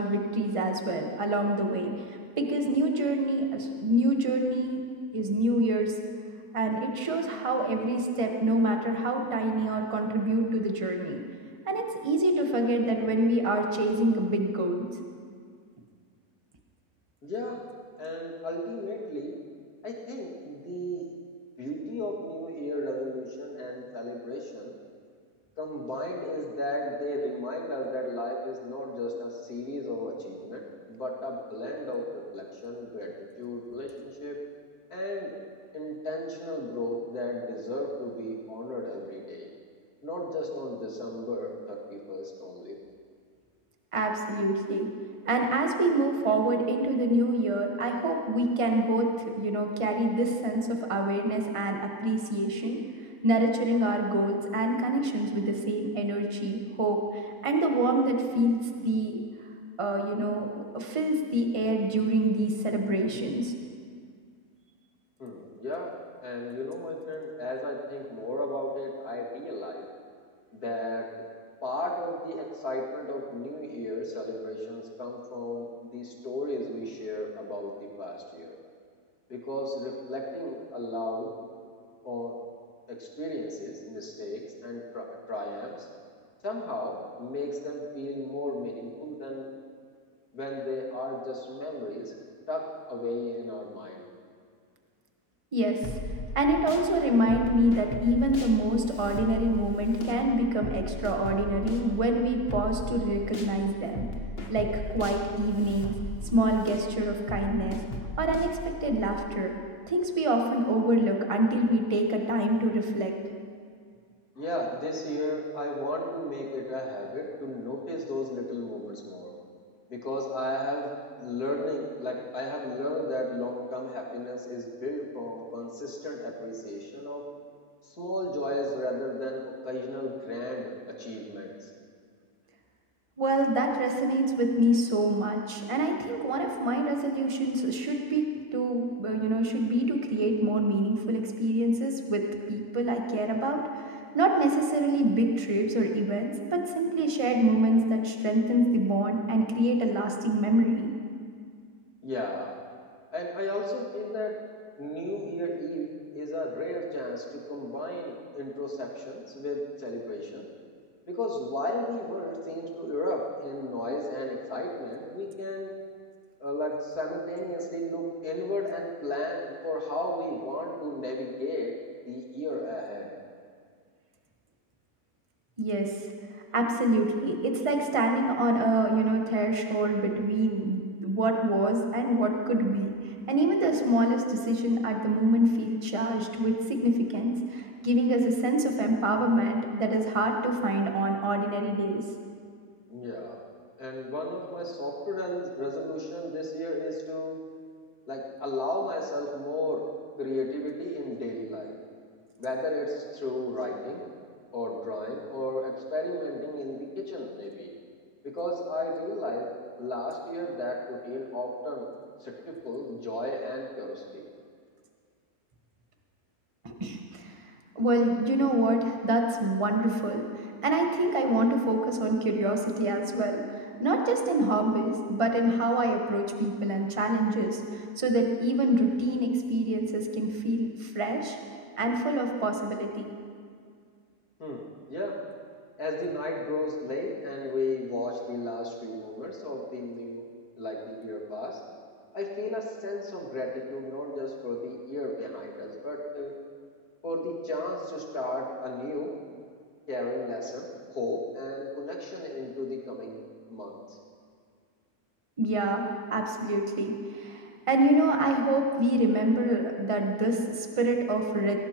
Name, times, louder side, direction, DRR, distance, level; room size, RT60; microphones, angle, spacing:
voice 1, 0.0-4.8 5.1-6.0 6.5-11.2 11.6-14.9 43.9-44.9 45.2-49.1 49.4-52.8 53.2-59.2 59.8-63.5 95.5-95.8 96.3-104.1 104.5-105.9 106.2-107.8 108.2-109.5 109.9-113.1 133.2-138.2 138.5-150.9 175.6-176.0 176.5-192.0 216.6-217.3 217.7-231.4 231.8-233.1 255.4-261.6, right 1 dB, 25° right, 3 dB, 1.1 m, -26 dB
voice 2, 17.2-17.6 18.0-19.3 19.8-21.1 21.6-24.7 25.6-34.4 34.9-35.4 35.7-39.5 40.0-42.8 65.2-65.9 66.2-69.9 70.5-71.3 71.6-78.6 79.3-81.3 82.0-82.4 83.0-85.9 86.4-89.5 90.3-92.1 92.5-94.1 114.4-119.3 119.9-120.9 121.2-127.2 127.8-130.7 131.0-131.7 152.0-152.5 153.1-154.3 154.8-160.5 161.1-165.7 166.4-171.7 172.1-173.1 192.9-193.4 193.8-197.4 198.1-199.8 200.2-201.7 202.4-204.0 204.5-207.7 208.3-209.5 209.8-211.9 212.2-214.2 234.4-235.1 235.8-240.2 240.6-241.6 242.1-246.3 247.0-249.1 249.9-253.2 253.5-254.0, left 1 dB, 80° left, -3 dB, 2.7 m, -34 dB
sound 1, 95.8-96.9 97.3-103.5 103.9-109.2, left 1 dB, 40° left, 1.5 m, -37 dB
20.5 x 17.5 x 3.0 m, 2.1 s
omnidirectional pair, 1.6 m